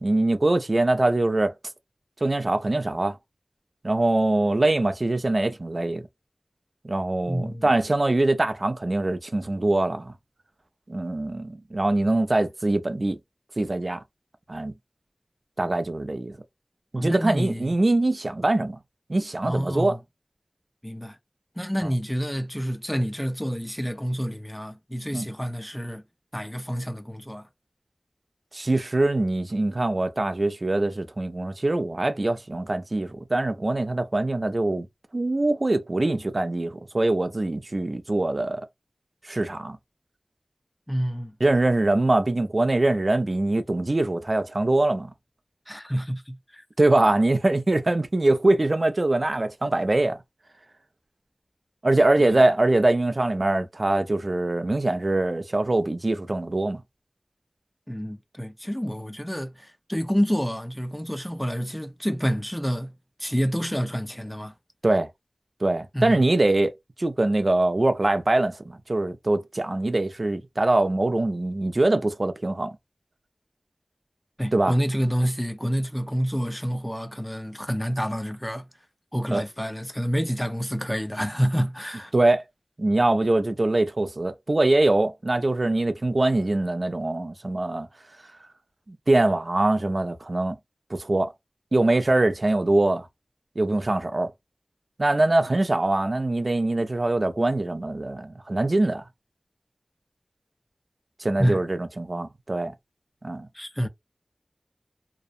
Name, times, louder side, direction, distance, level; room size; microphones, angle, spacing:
voice 1, 0.0-1.5 2.2-3.2 3.8-6.0 6.8-10.1 10.9-13.2 13.6-14.0 14.5-14.7 15.6-16.4 16.9-18.8 19.1-20.0 25.1-25.3 28.5-34.9 35.1-38.6 39.2-39.8 41.4-45.1 46.8-50.2 51.8-56.8 64.8-65.1 65.6-66.7 67.0-72.8 74.5-74.7 79.3-79.4 82.1-82.4 82.8-87.9 88.9-90.6 90.9-91.3 91.7-93.1 93.6-94.3 95.0-99.0 101.2-102.7 103.2-103.5, right 2 dB, 50° right, 0.4 m, -23 dB
voice 2, 7.3-7.7 17.0-17.7 19.4-20.0 20.8-21.2 21.6-26.0 26.3-27.5 40.9-41.4 45.7-46.6 52.2-52.4 57.9-62.9 63.2-64.5 65.9-66.3 74.4-78.7 79.1-82.1 101.4-101.6 103.5-103.9, equal, 10° left, 0.4 m, -28 dB
2.7 x 2.0 x 2.3 m
wide cardioid pair, 55°, 0 cm